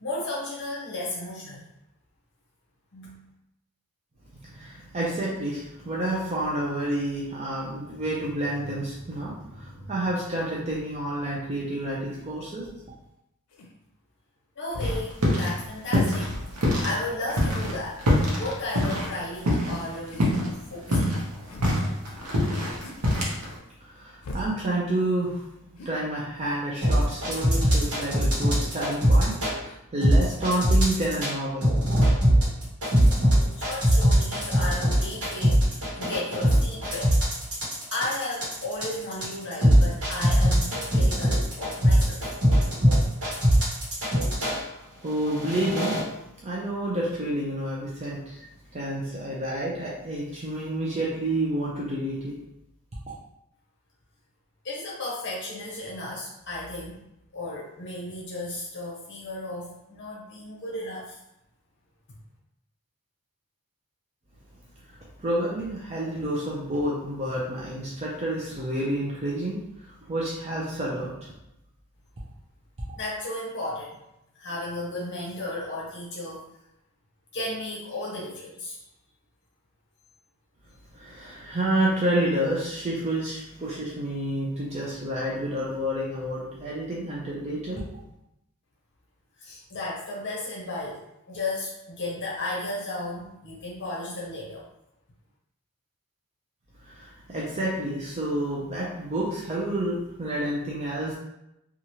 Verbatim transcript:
More functional, less emotional. Exactly. But I have found a very uh, way to blend them s- now. I have started taking online creative writing courses. No way, that's fantastic. I would love to do that. What kind of writing are you focusing on? I'm trying to try my hand at short stories. Feels like a good starting point. Less daunting than a novel. Short stories are a great way to get your feet wet. I have always wanted to write, but I am too critical of myself. Oh, believe me, I know that feeling. You know, every sentence I write, I itch- immediately want to delete it. It's the perfectionist in us, I think, or maybe just a fear of not being good enough. Probably a healthy dose of both, but my instructor is really encouraging, which helps a lot. That's so important. Having a good mentor or teacher can make all the difference. Uh, it really does. She feels pushes me to just write without worrying about editing until later. That's the best advice. Just get the ideas down, you can polish them later. Exactly. So back to books. Have you read anything else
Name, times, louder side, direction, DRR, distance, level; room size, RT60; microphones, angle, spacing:
voice 1, 0.0-1.6 2.9-3.2 14.6-16.3 16.8-18.0 18.4-21.3 32.6-32.7 33.6-37.1 37.9-42.2 54.6-57.0 57.3-61.2 73.0-74.0 74.4-76.4 77.3-78.8 89.4-91.0 91.3-94.7, left 2 dB, 55° left, -4 dB, 0.7 m, -34 dB
voice 2, 4.3-12.7 23.8-25.4 25.8-31.7 44.4-46.0 46.4-48.5 48.7-52.4 64.9-71.1 80.9-87.8 96.8-101.2, right 1 dB, 30° right, -5 dB, 0.5 m, -29 dB
sound 1, 12.1-12.2 13.5-13.7 14.7-15.0 16.1-16.7 17.3-18.0 18.7-19.0 20.1-20.3 21.5-21.8 22.8-23.2 24.2-24.6 25.8-25.9 27.3-27.5, left 1 dB, 90° left, 0.5 m, -37 dB
sound 2, 14.8-15.6 15.8-16.9 17.3-19.9 20.2-20.5 20.8-23.5, left 1 dB, 90° right, 0.8 m, -24 dB
sound 3, 26.8-29.5 30.0-31.3 31.6-44.6 45.2-46.0, equal, 70° right, 1.2 m, -21 dB
2.9 x 2.4 x 2.8 m, 0.84 s
head